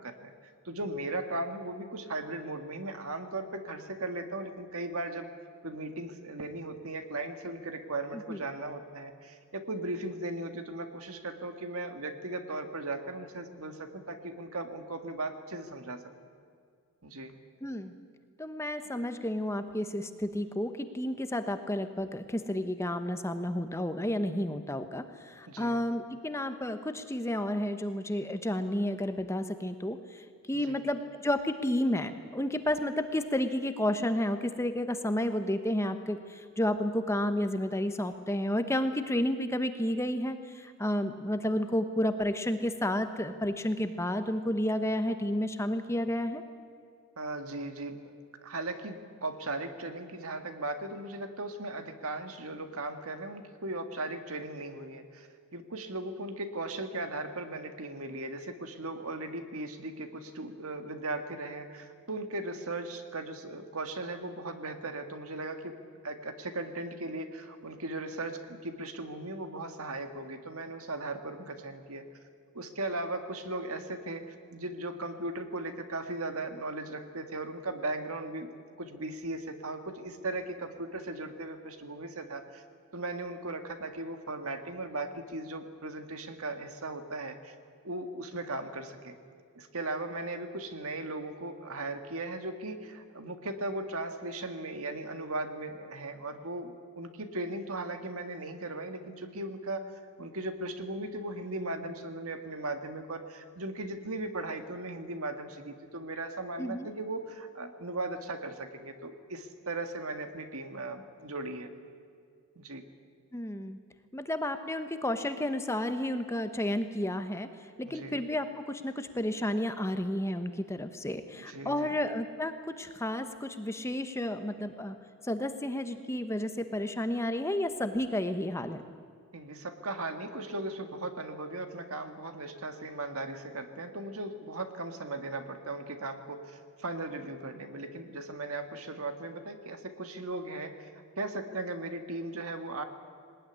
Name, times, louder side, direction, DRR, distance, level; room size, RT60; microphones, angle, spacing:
voice 1, 0.0-5.3 5.6-16.0 17.0-17.4 25.5-25.8 30.5-30.8 47.2-48.0 48.4-65.8 66.0-72.0 72.5-78.5 78.8-82.6 82.9-87.5 87.8-89.2 89.5-99.9 100.2-111.7 112.6-112.8 117.8-118.2 121.3-122.0 129.3-140.9 141.2-142.8, right 2 dB, 70° right, 7 dB, 1.9 m, -37 dB
voice 2, 17.6-17.9 18.4-46.4 106.6-106.9 113.3-113.8 114.1-117.5 117.8-124.9 125.2-128.8, left 1 dB, 10° left, 8 dB, 1.1 m, -31 dB
20.5 x 19.5 x 10.0 m, 2.2 s
head